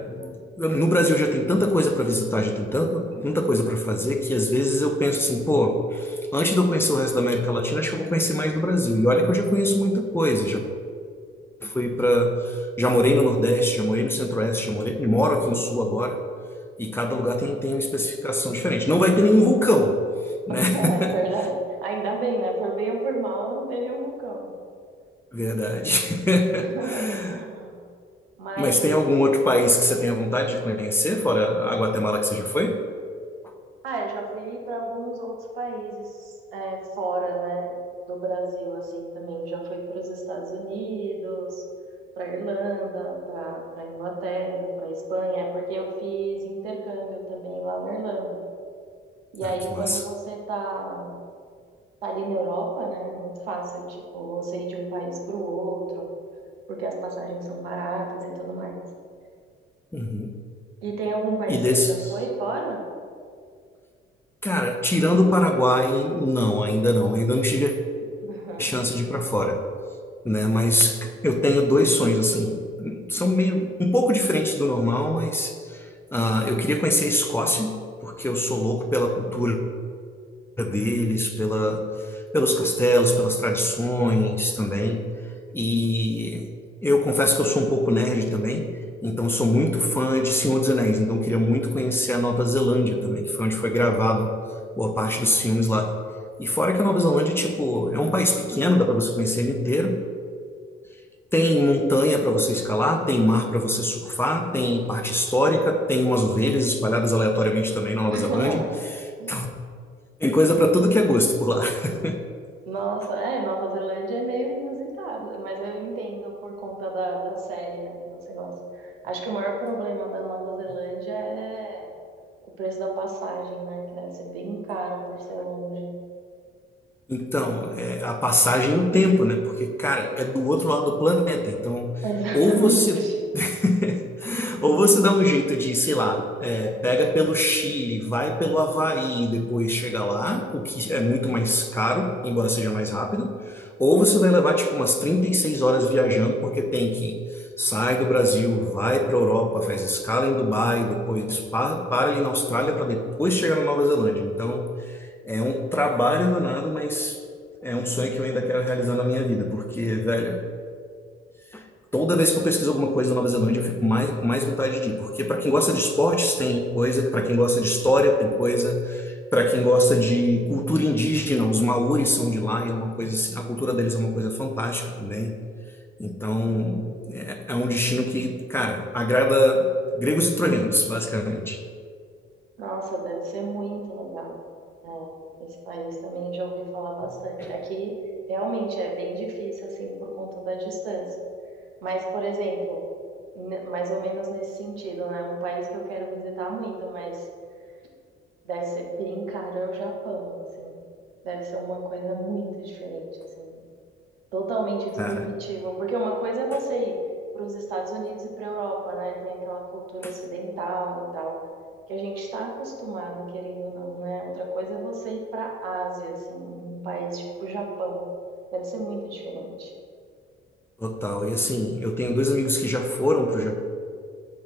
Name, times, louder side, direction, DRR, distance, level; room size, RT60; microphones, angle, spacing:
voice 1, 0.0-10.6 11.6-16.2 16.8-20.0 20.5-21.1 25.3-27.4 28.6-32.7 49.7-50.0 59.9-60.4 61.5-62.1 64.4-67.7 68.6-69.6 70.2-75.8 76.1-79.6 80.6-85.0 85.5-86.5 86.8-88.7 89.0-94.3 94.8-95.9 96.4-100.0 101.3-108.6 109.3-109.5 110.2-112.2 127.1-131.9 132.3-133.0 133.3-157.2 157.6-160.4 161.5-161.6 161.9-175.4 176.0-181.6 187.4-187.5 205.0-205.3 210.0-210.1 220.8-223.6, left 1 dB, 10° left, 4 dB, 0.7 m, -23 dB
voice 2, 20.5-21.5 21.8-24.5 26.6-27.8 28.4-29.2 33.8-37.7 38.1-41.6 42.2-48.4 49.3-51.2 52.0-56.1 56.7-58.8 60.8-62.8 68.2-68.7 108.1-108.8 109.2-109.4 112.7-121.9 122.4-125.9 132.0-133.1 176.4-176.9 182.6-184.4 184.8-187.9 188.3-191.1 191.8-192.8 193.3-197.2 198.4-200.8 201.2-203.1 203.4-203.6 204.3-207.0 207.3-211.4 211.9-218.0 218.5-219.7, right 2 dB, 75° right, 1 dB, 0.8 m, -30 dB
6.7 x 3.3 x 5.9 m, 2.1 s
figure-of-eight pair, 40°, 30 cm